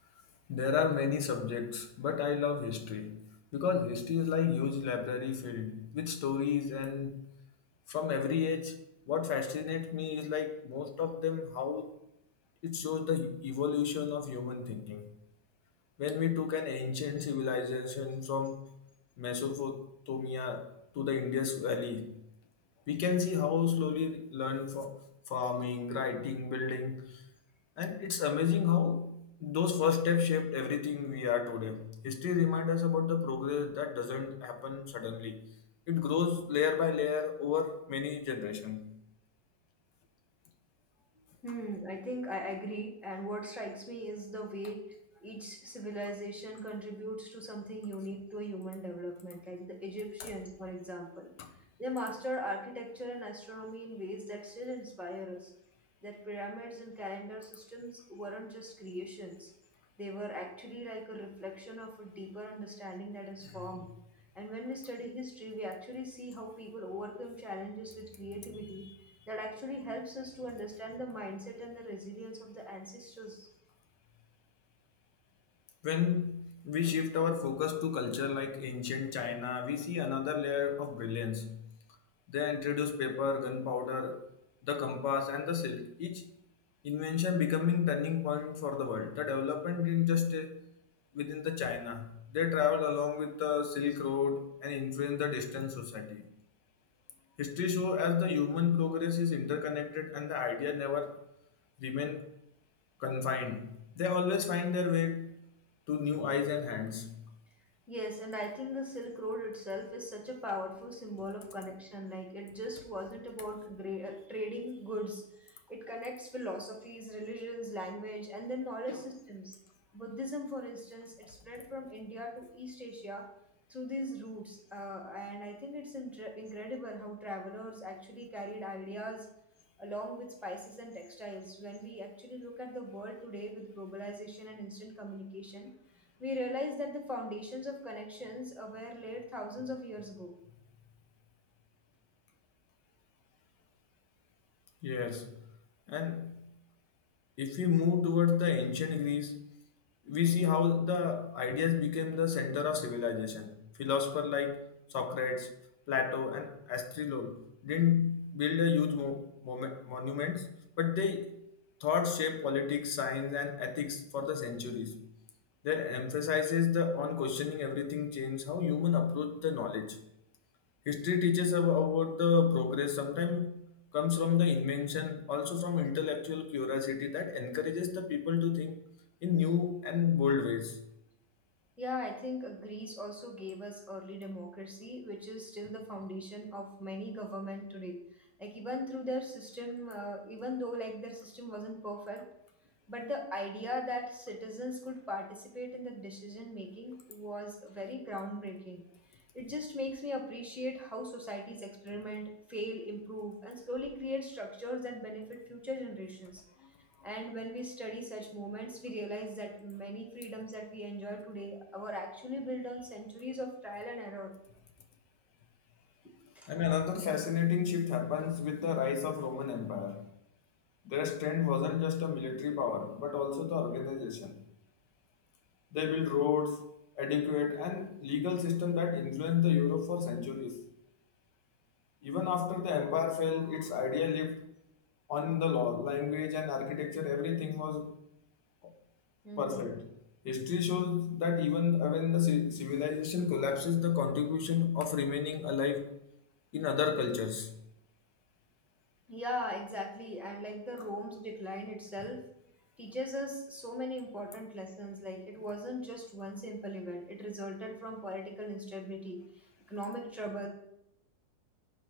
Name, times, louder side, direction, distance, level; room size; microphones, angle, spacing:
voice 1, 0.5-3.3 3.5-7.2 7.9-8.8 9.1-11.9 12.6-15.1 16.0-18.7 19.2-19.8 20.1-22.2 22.9-25.0 25.3-27.2 27.8-35.4 35.9-38.9 51.4-51.5 63.4-63.7 68.9-69.0 75.8-81.6 82.3-84.2 84.6-86.2 86.8-90.6 91.1-96.3 97.4-101.2 101.8-102.2 103.0-105.4 105.9-107.2 118.9-119.0 144.8-145.4 145.9-146.5 147.4-149.5 150.1-154.6 154.9-155.5 155.9-160.5 160.8-161.4 161.8-165.0 165.6-170.0 170.9-173.6 173.9-178.8 179.2-180.8 207.0-207.1 216.5-220.1 220.8-224.4 225.7-226.7 227.0-230.6 232.0-234.5 235.1-237.9 238.6-238.7 239.4-239.9 240.2-245.9 246.5-247.5, left 7 dB, 70° left, 1.5 m, -31 dB
voice 2, 41.4-44.8 45.2-51.3 51.8-55.5 56.0-59.5 60.0-63.8 64.3-68.9 69.3-73.5 107.9-119.6 119.9-123.2 123.7-129.2 129.8-135.7 136.2-140.3 181.8-188.0 188.4-192.2 192.9-198.8 199.3-206.4 207.0-214.3 216.0-216.5 239.2-239.8 249.1-252.2 252.8-259.2 259.7-260.5, equal, ahead, 0.9 m, -40 dB
8.8 x 3.3 x 5.8 m
omnidirectional pair, 2.0 m